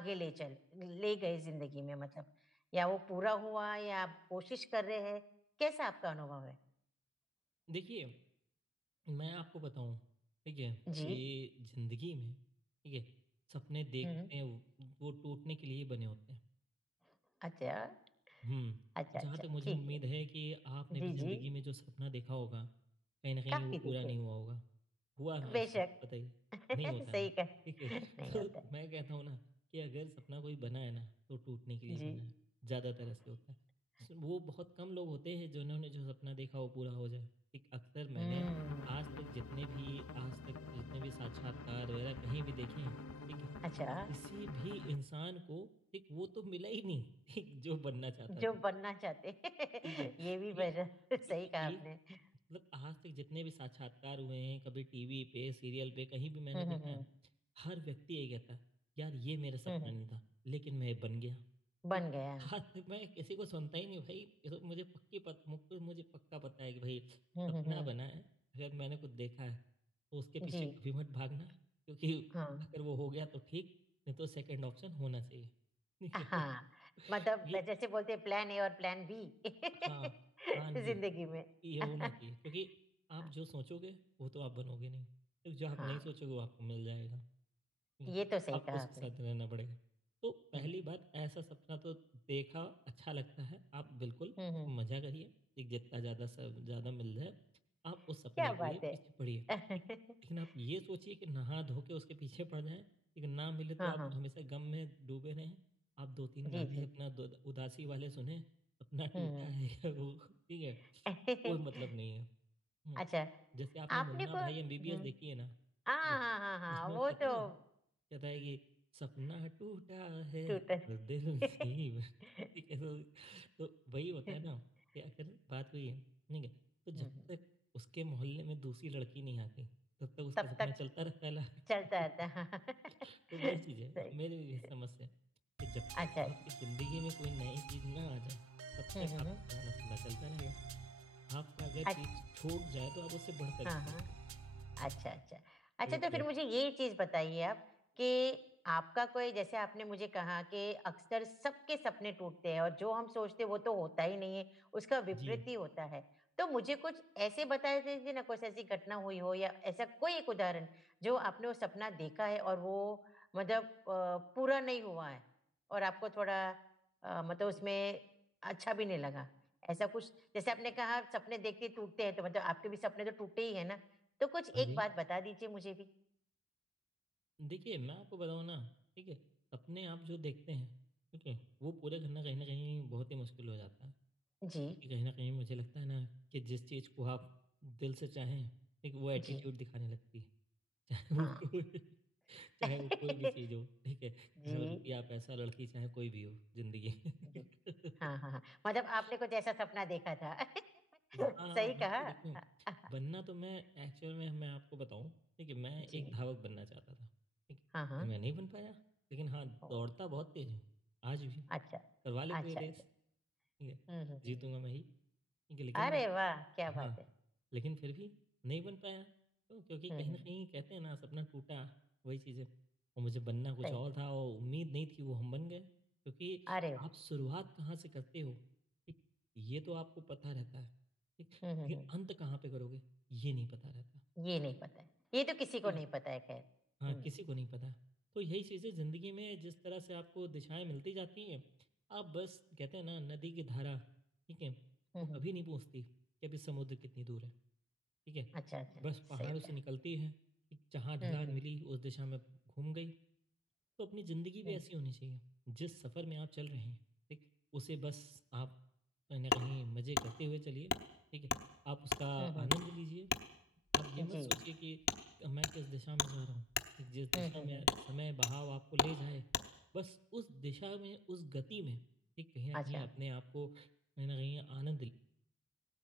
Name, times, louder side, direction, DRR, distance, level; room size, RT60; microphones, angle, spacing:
voice 1, 0.0-2.2 2.7-5.2 5.6-6.6 10.9-11.2 14.0-14.3 17.4-17.9 19.0-19.3 19.7-19.8 20.9-21.4 23.5-24.1 25.5-25.9 26.7-27.5 27.8-28.4 31.9-32.2 38.2-38.9 43.6-44.1 48.3-52.0 56.5-57.0 59.7-59.9 61.8-62.5 67.4-67.9 70.4-70.7 72.3-72.6 76.1-76.6 77.1-79.9 80.4-81.4 81.8-82.1 83.2-83.3 85.8-86.0 88.1-88.9 90.5-90.7 94.4-94.7 98.4-99.0 99.5-100.0 103.8-104.1 106.5-106.9 109.1-109.5 111.1-111.9 113.0-113.3 113.9-114.5 114.8-115.1 115.9-117.5 120.5-120.8 122.4-122.5 124.3-124.4 126.9-127.1 130.4-130.7 131.7-132.6 133.3-133.6 134.0-134.1 136.0-136.3 138.9-139.4 141.8-142.0 143.6-144.1 144.8-147.6 148.0-148.4 148.6-154.4 154.7-156.0 156.4-160.7 161.0-165.2 165.7-166.5 167.0-168.0 168.4-169.3 169.7-170.1 170.3-173.8 174.2-175.9 184.4-184.8 189.3-189.4 191.2-191.3 193.2-193.3 194.4-194.8 198.0-200.5 201.1-202.1 202.7-202.8 205.9-206.1 207.7-208.2 209.6-209.7 211.5-211.6 212.3-212.4 213.9-214.2 215.7-216.9 219.9-220.2 223.6-223.8 226.5-226.8 231.4-231.8 234.2-234.8 235.1-236.4 236.9-237.1 244.9-245.2 248.3-248.8 249.2-249.3 251.0-251.4 254.5-254.6 262.2-262.5 264.0-264.4 267.1-267.6 272.5-272.9, equal, ahead, 13 dB, 0.8 m, -40 dB
voice 2, 7.7-8.1 9.1-10.0 10.5-12.4 12.8-13.0 13.5-16.4 18.4-18.8 19.1-22.7 23.2-24.6 25.2-25.6 26.1-26.3 26.7-27.3 27.8-29.4 29.7-32.3 32.6-33.4 34.0-37.3 37.7-38.5 38.8-42.9 43.3-43.4 44.1-45.7 45.9-48.4 49.8-50.7 51.6-51.8 52.5-57.0 57.6-58.6 59.0-60.2 60.4-61.4 62.4-64.9 65.1-66.0 66.3-67.2 67.6-68.2 68.5-69.6 70.1-71.5 71.9-72.2 72.7-73.7 74.1-75.5 76.0-76.3 77.0-77.6 79.9-80.1 80.5-81.0 81.6-82.7 83.1-85.1 85.4-87.2 88.0-88.1 88.5-89.8 90.2-92.0 92.3-94.3 94.6-95.3 95.6-97.3 97.8-98.8 99.2-99.4 100.2-102.8 103.2-105.6 106.0-108.4 108.9-111.1 111.4-112.3 112.8-113.0 113.5-115.5 116.0-116.2 116.7-117.5 118.1-118.6 118.9-120.6 120.9-122.1 122.5-124.6 124.9-126.0 126.3-126.5 126.9-127.4 127.7-129.7 130.0-131.5 133.0-135.1 135.6-138.4 139.0-139.3 139.5-140.6 141.3-142.1 142.3-143.9 145.9-146.2 155.1-155.4 174.5-174.8 177.4-178.7 179.0-179.2 179.7-180.7 181.2-183.9 184.8-187.3 187.6-188.5 188.8-190.2 190.9-191.8 192.3-197.1 197.7-197.9 199.0-199.1 201.1-202.4 202.9-205.1 205.4-207.1 207.5-207.6 208.0-208.8 209.1-210.6 211.0-211.4 212.0-212.7 213.6-213.8 214.2-214.8 215.5-216.0 216.7-217.0 217.5-218.1 218.4-219.1 219.5-221.7 222.0-222.5 223.0-225.7 226.1-228.4 229.4-230.7 231.3-232.8 233.1-233.8 235.6-235.8 236.8-237.8 238.1-241.4 241.9-243.8 244.3-244.6 245.1-245.9 246.2-247.3 248.1-248.3 248.8-250.1 250.7-252.2 252.6-252.9 253.8-255.2 255.5-256.8 257.5-258.5 259.1-260.7 261.1-261.3 261.6-263.1 263.7-264.8 265.2-266.5 266.8-269.2 269.7-271.8 272.2-273.7 274.0-274.9, right 1 dB, 30° right, 14 dB, 0.7 m, -45 dB
sound 1, 38.3-45.0, left 3 dB, 85° left, 0.9 m, -48 dB
sound 2, 135.6-145.2, right 5 dB, 75° right, 0.9 m, -48 dB
Wood, 259.3-259.5 259.9-260.1 260.7-260.8 261.3-261.4 261.9-262.0 262.5-262.6 263.1-263.2 263.7-263.9 264.3-264.4 264.8-265.0 265.4-265.5 266.0-266.1 266.5-266.7 267.1-267.3 267.6-267.8 268.2-268.3 268.8-268.9 269.3-269.5, left 6 dB, 50° left, 1.0 m, -35 dB
18.0 x 17.5 x 9.4 m, 0.69 s
head